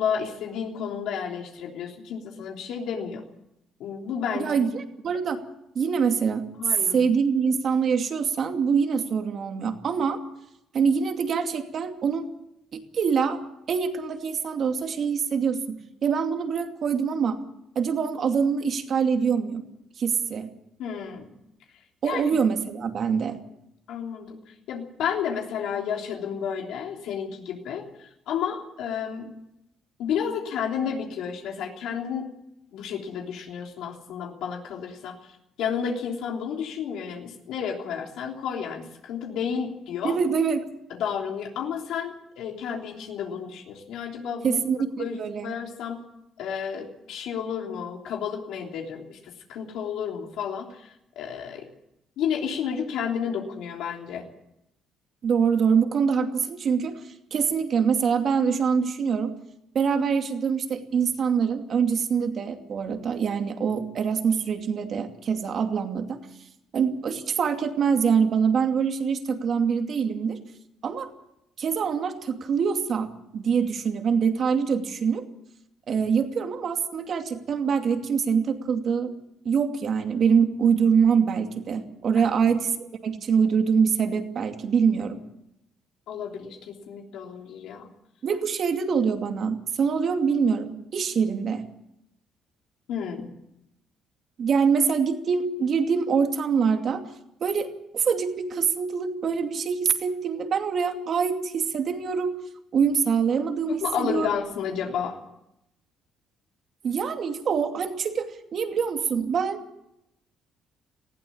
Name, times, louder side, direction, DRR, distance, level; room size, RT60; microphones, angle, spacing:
voice 1, 0.0-3.2 3.8-4.5 6.5-7.1 20.8-21.3 22.0-22.4 23.9-29.3 30.0-32.3 32.7-40.2 40.9-46.0 46.4-51.7 52.2-54.2 86.1-87.9 92.9-93.3 103.7-105.2, left 7 dB, 80° left, 1 dB, 3.3 m, -31 dB
voice 2, 4.4-5.4 5.7-6.4 6.9-10.2 10.7-12.3 12.7-13.4 13.7-17.4 17.8-19.7 20.0-20.5 22.0-23.4 40.0-40.6 44.4-45.5 55.2-56.9 57.3-59.3 59.7-66.2 66.7-70.4 70.8-71.1 71.6-75.3 75.9-79.1 79.4-85.2 88.2-91.6 94.4-97.0 97.4-102.4 102.7-104.3 106.8-109.6, right 6 dB, 50° right, 5 dB, 2.6 m, -24 dB
19.5 x 16.0 x 8.8 m, 0.84 s
cardioid pair, 125°, 0 cm